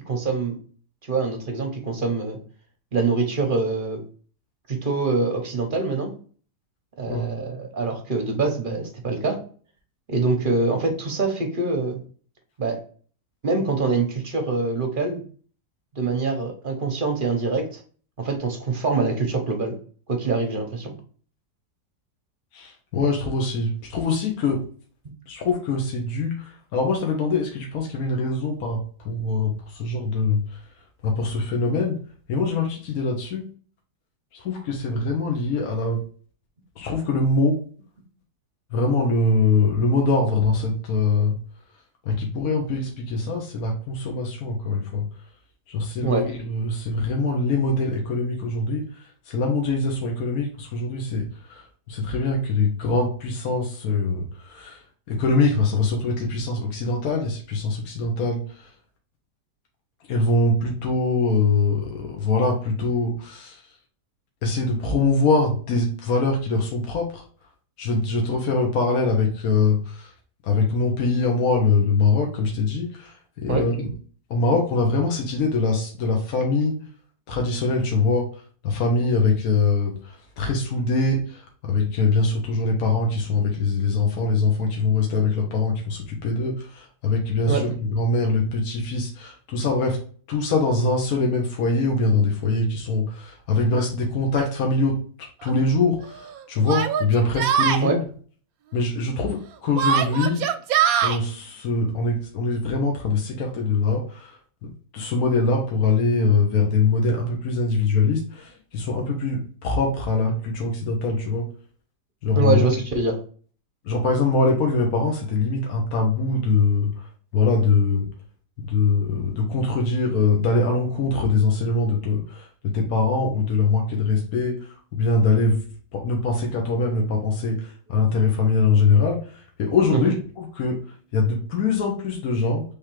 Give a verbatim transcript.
qui consomment, tu vois, un autre exemple, qui consomment euh, de la nourriture euh, plutôt euh, occidentale maintenant, Ouais. euh, alors que de base, bah, c'était pas le cas. Et donc, euh, en fait, tout ça fait que, euh, bah, même quand on a une culture euh, locale, de manière inconsciente et indirecte, en fait, on se conforme à la culture globale, quoi qu'il arrive, j'ai l'impression. Ouais, je trouve aussi. Je trouve aussi que je trouve que c'est dû. Alors moi, je t'avais demandé, est-ce que tu penses qu'il y avait une raison par, pour, euh, pour ce genre de, enfin, pour ce phénomène? Et moi, j'ai ma petite idée là-dessus. Je trouve que c'est vraiment lié à la. Je trouve que le mot, vraiment le, le mot d'ordre dans cette, euh, ben, qui pourrait un peu expliquer ça, c'est la consommation, encore une fois. Genre, c'est le, Ouais, le- c'est vraiment les modèles économiques aujourd'hui. C'est la mondialisation économique, parce qu'aujourd'hui, c'est, on sait très bien que les grandes puissances euh, économiques, ben, ça va surtout être les puissances occidentales, et ces puissances occidentales, elles vont plutôt, euh, voilà, plutôt essayer de promouvoir des valeurs qui leur sont propres. Je, vais je vais te refaire le parallèle avec, euh, avec mon pays à moi, le, le Maroc, comme je t'ai dit. Et, euh, ouais, au Maroc, on a vraiment cette idée de la, de la famille traditionnelle, tu vois. La famille avec, euh, très soudée, avec euh, bien sûr toujours les parents qui sont avec les, les enfants, les enfants qui vont rester avec leurs parents, qui vont s'occuper d'eux, avec bien sûr ouais, une grand-mère, le petit-fils, tout ça, bref, tout ça dans un seul et même foyer, ou bien dans des foyers qui sont avec bref, des contacts familiaux t- tous les jours, tu vois, ou bien presque tous les jours. ouais, Mais je, je trouve qu'aujourd'hui, on, se, on, est, on est vraiment en train de s'écarter de là, de ce modèle-là, pour aller euh, vers des modèles un peu plus individualistes, qui sont un peu plus propres à la culture occidentale, tu vois. Genre, ouais, je vois euh, ce que tu veux dire. genre par exemple, moi à l'époque de mes parents, c'était limite un tabou de, voilà, de, de, de contredire, euh, d'aller à l'encontre des enseignements de, te- de tes parents ou de leur manquer de respect, ou bien d'aller v- ne penser qu'à toi-même, ne pas penser à l'intérêt familial en général. Et aujourd'hui, je Mhm. trouve qu'il y a de plus en plus de gens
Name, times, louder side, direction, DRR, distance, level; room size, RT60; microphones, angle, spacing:
voice 1, 0.1-0.6 1.1-2.4 2.9-4.0 4.7-6.1 7.0-9.4 10.1-12.0 12.6-12.8 13.4-15.2 15.9-17.8 18.2-19.8 20.1-20.9 46.0-46.3 73.5-73.7 87.5-87.7 97.8-98.0 112.3-113.2 129.9-130.0, right 3 dB, 45° right, 3 dB, 0.8 m, -24 dB
voice 2, 22.5-24.6 25.3-30.6 31.0-32.0 32.3-33.5 34.3-36.0 36.8-37.6 38.7-41.3 42.0-45.1 45.7-58.7 60.1-63.6 64.4-67.2 67.8-70.1 70.4-73.9 74.3-76.9 77.3-78.3 78.6-90.0 90.3-98.0 98.7-100.5 101.0-111.5 112.2-112.6 113.8-118.1 118.6-125.6 125.9-130.8 131.1-132.6, left 3 dB, 65° left, 1 dB, 1.3 m, -23 dB
Yell, 94.4-94.5 95.4-95.5 96.7-97.8 99.8-101.2, right 8 dB, 70° right, 1.0 m, -22 dB
3.5 x 3.3 x 4.4 m, 0.43 s
omnidirectional pair, 1.7 m